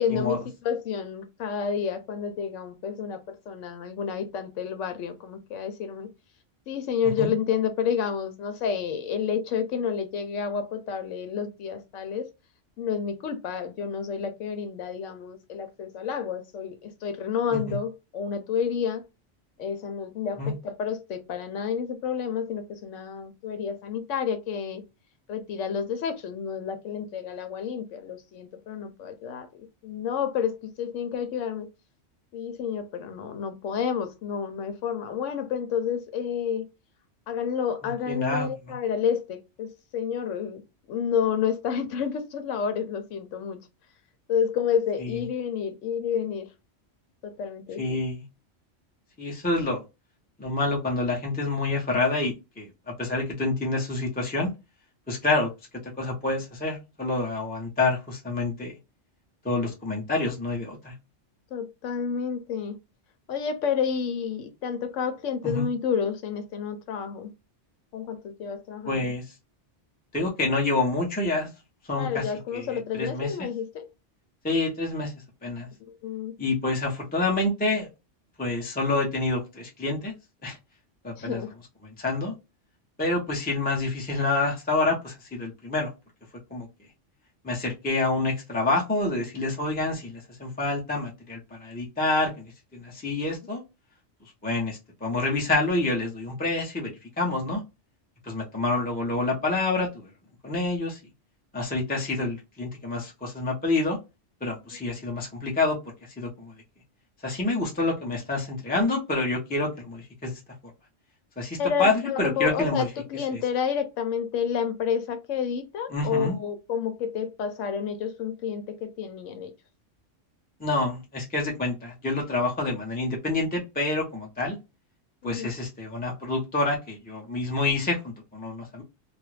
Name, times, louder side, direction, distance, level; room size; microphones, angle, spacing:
voice 1, 0.0-6.1 6.7-12.3 12.8-19.0 19.6-24.8 25.3-31.7 32.3-36.7 37.3-40.6 40.9-43.6 44.3-46.5 47.2-48.0 61.5-62.8 63.3-67.3 67.9-69.1 72.0-73.9 75.8-76.3 81.2-81.5 111.6-119.5 125.2-125.5, left 7 dB, 85° left, 1.0 m, -30 dB
voice 2, 37.8-38.5 45.0-45.2 47.8-48.2 49.2-49.8 50.4-52.7 53.0-54.5 55.1-55.5 55.8-58.7 59.4-60.9 65.4-65.7 68.8-69.3 70.1-71.5 71.9-73.3 74.4-75.1 75.4-75.7 76.4-77.9 78.4-80.1 80.4-80.6 81.0-81.4 81.8-82.3 83.0-85.9 86.5-86.7 87.4-93.6 94.4-97.6 98.2-100.1 100.4-101.0 101.5-104.0 104.4-105.8 106.2-106.5 107.2-110.4 111.4-112.9 113.3-113.4 115.9-116.4 120.6-124.6 125.2-128.8, left 2 dB, 10° left, 0.6 m, -27 dB
2.4 x 2.1 x 3.1 m
omnidirectional pair, 1.2 m